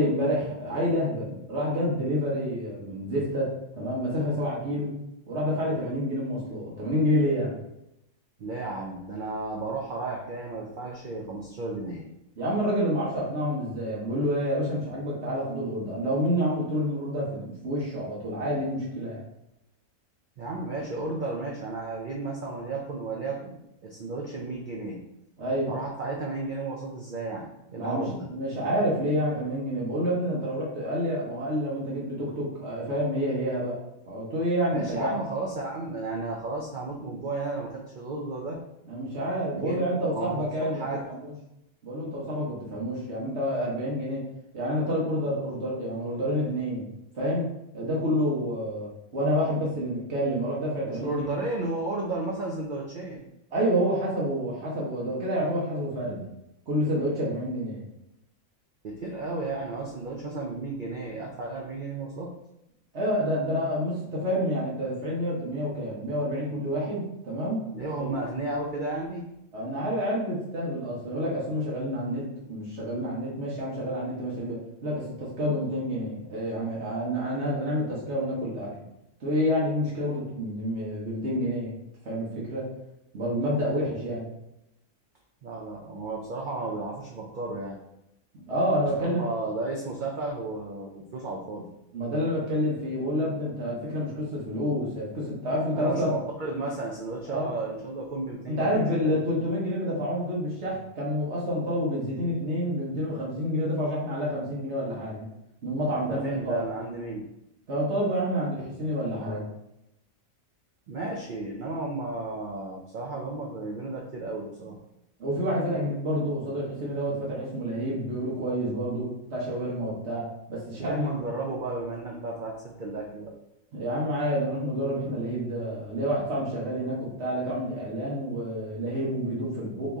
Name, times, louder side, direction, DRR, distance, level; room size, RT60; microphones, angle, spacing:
voice 1, 0.0-4.9 5.3-7.5 12.4-19.2 25.4-25.7 27.8-33.8 34.1-35.1 38.9-40.8 41.1-41.3 41.8-44.2 44.5-46.8 47.1-47.5 47.7-51.3 53.5-56.3 56.7-57.8 62.9-67.6 67.9-68.1 69.5-78.7 79.2-81.7 82.0-82.7 83.1-84.2 88.3-89.2 91.9-96.1 97.3-97.5 98.5-105.2 105.6-106.6 107.7-109.4 115.2-120.2 120.5-121.1 123.7-130.0, equal, 55° right, -5 dB, 1.1 m, -28 dB
voice 2, 8.4-12.0 20.4-23.5 23.8-25.0 25.7-28.3 34.7-38.6 39.6-39.8 40.1-41.1 50.9-53.2 58.8-62.3 67.7-69.2 85.4-87.8 88.8-91.7 95.7-99.1 106.0-107.2 110.9-114.8 120.7-123.3, right 3 dB, 80° right, -2 dB, 0.4 m, -33 dB
3.0 x 2.7 x 3.4 m, 0.84 s
omnidirectional pair, 1.4 m